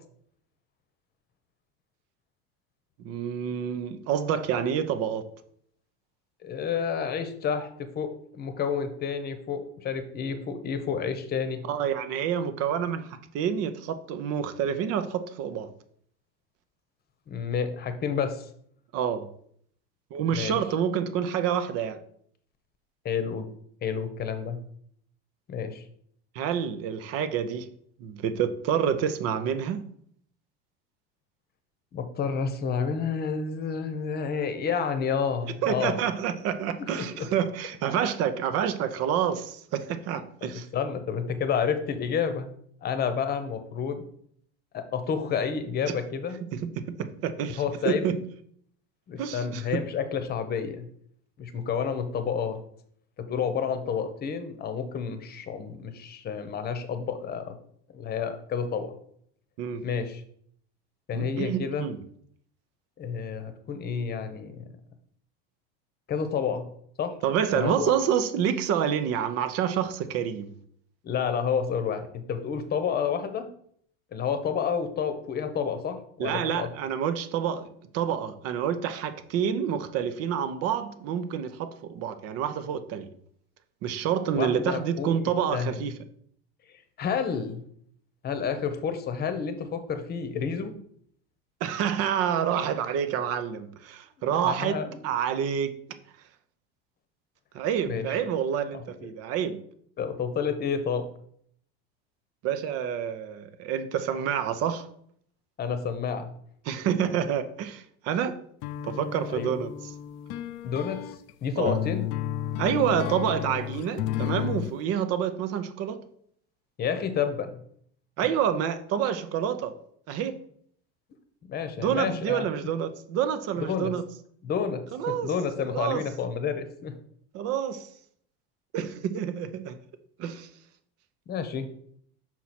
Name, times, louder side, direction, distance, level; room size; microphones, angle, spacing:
voice 1, 3.0-5.2 11.7-15.7 18.9-19.3 20.1-22.0 26.3-27.7 28.0-29.8 35.6-40.7 46.5-48.2 49.2-49.8 59.6-59.8 61.1-62.0 67.2-70.5 76.2-77.7 77.9-83.1 83.8-85.9 91.6-94.8 95.0-95.7 97.5-99.6 102.4-104.9 106.7-108.4 108.8-109.7 111.6-111.8 112.6-116.0 118.2-119.7 120.1-120.4 121.8-124.0 124.9-125.3 125.7-126.0 127.3-127.9 128.7-129.8 130.2-130.5, right 8 dB, 55° right, 0.8 m, -28 dB
voice 2, 6.4-11.6 17.3-18.5 20.3-20.6 23.0-23.5 23.8-24.6 25.5-25.8 31.9-36.0 36.8-37.3 40.4-42.5 42.8-44.0 44.7-46.4 47.6-48.2 49.1-50.9 51.4-52.6 53.2-57.6 57.9-59.0 59.8-60.2 61.1-61.9 63.0-64.6 66.1-66.7 67.0-67.1 67.5-67.9 71.0-73.5 74.1-76.7 84.3-85.8 87.0-87.6 88.2-90.7 94.4-95.0 97.8-98.2 100.0-101.1 105.6-106.3 109.3-109.6 110.6-111.0 111.4-112.1 116.8-117.6 121.5-122.4 123.6-123.9 124.4-126.9 131.3-131.7, left 6 dB, 30° left, 0.9 m, -30 dB
sound 1, 108.6-114.7, left 12 dB, 65° left, 0.5 m, -32 dB
6.0 x 4.6 x 4.3 m
supercardioid pair, 120°, 30 cm